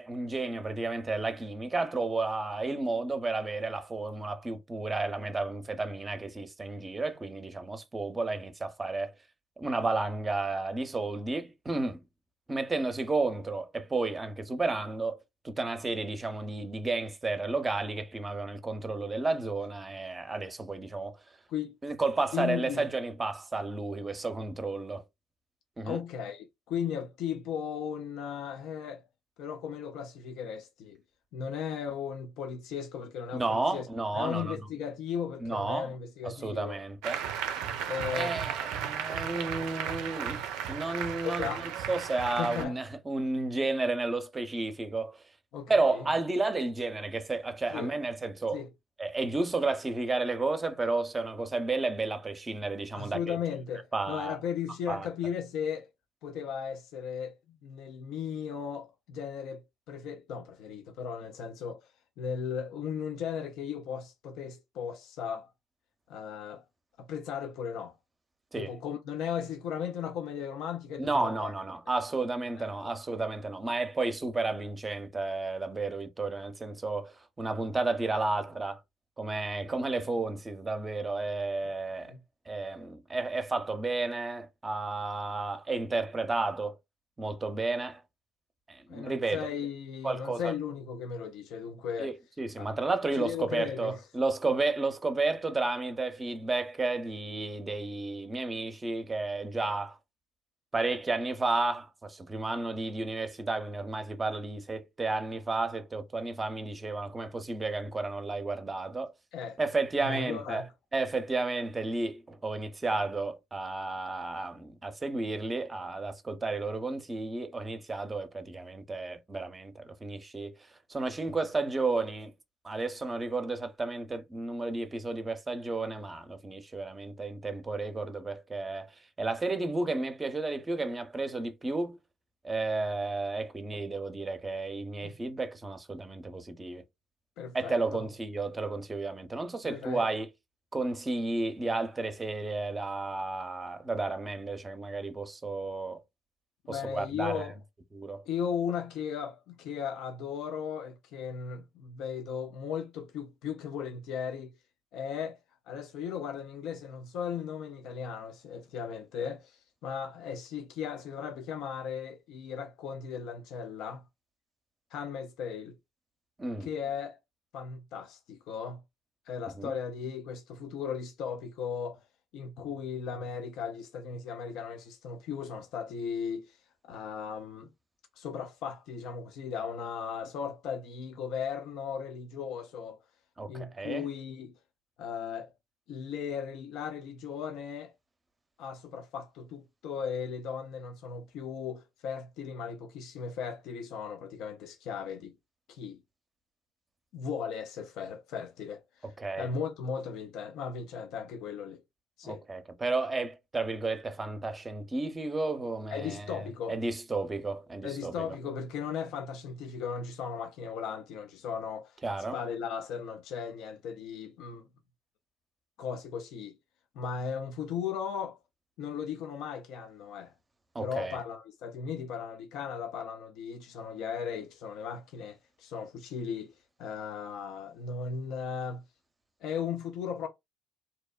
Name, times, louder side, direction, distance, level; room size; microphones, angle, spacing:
voice 1, 0.0-9.1 9.6-12.0 12.5-21.2 21.8-25.0 25.8-26.0 33.3-34.7 35.4-35.9 36.2-37.3 38.1-40.4 40.7-41.5 41.9-45.2 45.7-48.6 49.0-53.4 53.9-54.3 54.9-55.1 68.5-68.7 71.0-78.8 79.2-82.1 82.5-86.8 87.2-88.0 88.7-89.5 90.0-90.5 92.0-100.0 100.7-109.1 109.6-110.7 110.9-120.5 120.9-122.3 122.6-128.9 129.2-132.0 132.4-136.8 137.5-140.3 140.7-146.0 146.7-147.5 147.9-148.2 166.4-166.7 169.6-169.7 183.4-184.1 199.2-199.5 202.2-208.3 212.0-212.4 220.7-221.2, right 3 dB, 25° right, 0.6 m, -32 dB
voice 2, 22.3-22.9 25.8-29.0 29.4-31.0 31.3-33.9 34.1-36.8 37.9-38.4 41.2-41.7 42.2-42.8 45.5-46.1 47.7-47.9 48.5-48.7 52.9-55.9 56.2-61.9 62.2-65.5 66.1-66.6 67.0-67.9 68.5-71.5 71.9-72.0 72.6-72.9 79.9-80.0 81.6-82.2 88.9-92.1 92.6-92.7 93.2-94.0 109.3-109.6 110.0-110.7 135.0-135.1 137.4-138.1 139.6-140.1 146.7-147.5 148.3-154.5 154.9-155.4 155.7-164.0 164.9-165.8 166.6-167.2 167.5-168.8 169.3-172.0 172.3-176.6 176.8-177.7 178.2-183.0 183.5-184.5 185.0-185.5 185.9-187.9 188.6-195.3 195.7-196.0 197.1-199.1 199.4-201.8 202.2-202.4 205.9-206.8 207.8-212.0 212.3-214.6 215.8-216.5 217.0-218.4 218.8-220.3 220.8-226.5 226.8-228.8 229.4-230.3, left 7 dB, 65° left, 0.4 m, -36 dB
Applause, 37.0-42.7, right 8 dB, 70° right, 0.3 m, -35 dB
2.7 x 2.1 x 2.3 m
hypercardioid pair, 55°, 0 cm